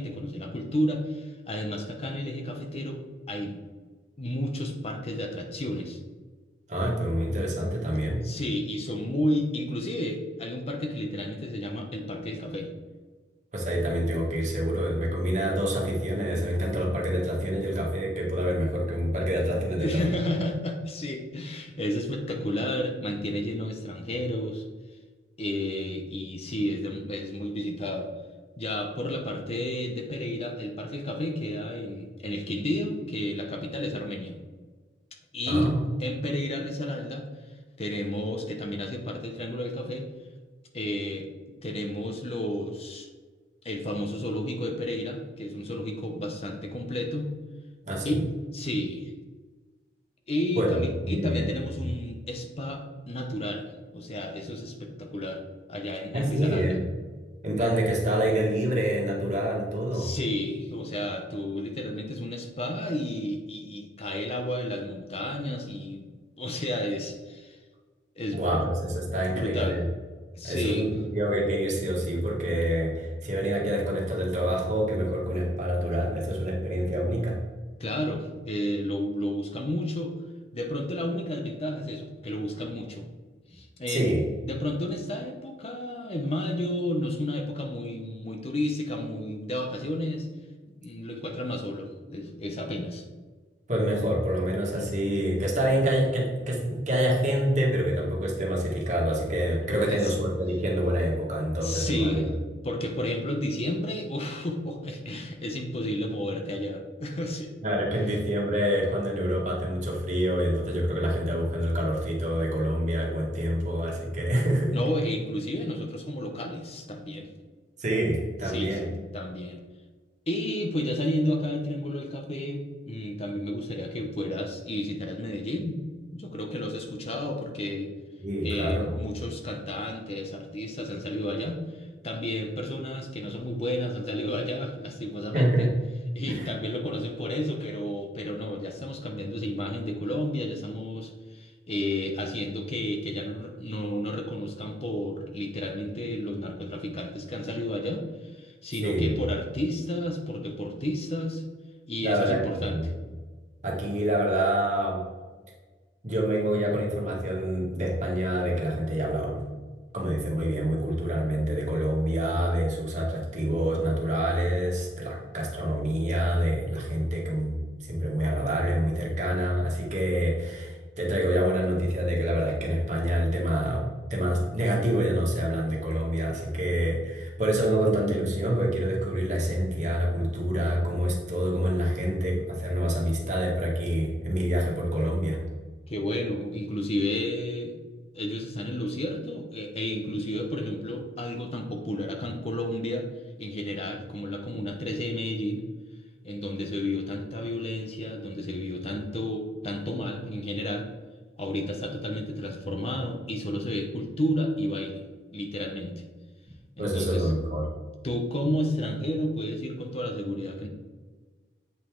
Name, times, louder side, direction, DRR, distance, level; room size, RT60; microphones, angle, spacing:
voice 1, 0.0-3.0 3.3-3.6 4.2-6.0 8.2-12.7 19.8-24.6 25.4-28.1 28.6-34.4 35.3-35.7 36.0-37.3 37.8-40.1 40.7-41.3 41.6-43.1 43.6-47.3 48.0-48.3 48.5-49.1 50.3-55.4 55.7-56.8 59.9-66.1 66.4-67.6 68.2-68.7 69.3-69.8 70.4-70.9 77.8-80.1 80.5-83.1 83.5-84.1 84.4-90.3 90.7-93.0 99.9-100.1 101.6-102.3 102.6-107.5 114.0-114.1 114.7-117.3 118.4-119.6 120.3-127.9 128.4-135.7 136.1-151.4 151.9-152.9 185.9-187.8 188.1-193.1 193.4-195.6 196.2-200.9 201.4-205.9 206.8-207.3 208.0-210.7, left 1 dB, 35° left, 3 dB, 0.9 m, -32 dB
voice 2, 6.7-8.2 13.5-20.0 33.9-34.0 35.5-35.8 47.8-48.2 50.6-50.7 51.0-51.5 51.8-51.9 56.1-56.8 57.4-60.1 68.3-69.8 70.4-77.4 83.9-84.2 93.7-102.3 107.6-114.8 117.8-118.9 128.2-129.0 135.3-135.7 136.3-136.5 148.8-149.2 152.0-152.9 153.6-155.0 156.0-159.4 159.9-167.6 167.9-185.4 206.8-207.7, equal, 40° right, -1 dB, 1.7 m, -27 dB
8.3 x 5.3 x 3.8 m, 1.3 s
head